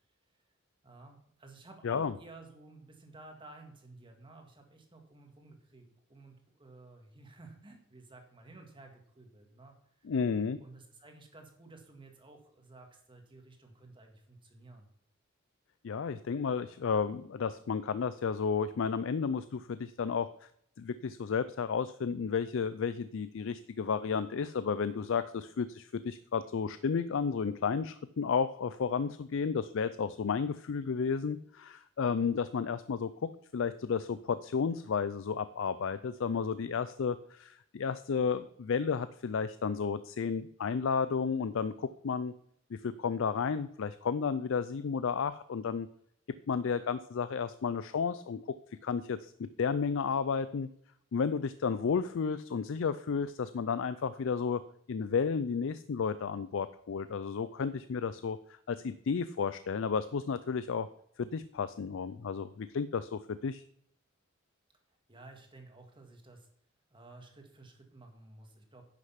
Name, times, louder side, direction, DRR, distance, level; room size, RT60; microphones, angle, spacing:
voice 1, 0.8-9.7 10.6-14.9 65.1-66.5 66.9-68.9, right 2 dB, 25° right, 3 dB, 1.8 m, -53 dB
voice 2, 10.0-10.6 15.8-20.5 20.8-42.3 42.8-45.9 46.5-48.4 48.8-50.7 51.1-54.6 54.9-58.4 58.7-60.9 61.2-63.6, left 6 dB, 65° left, 14 dB, 0.4 m, -32 dB
10.0 x 6.6 x 5.8 m, 0.69 s
head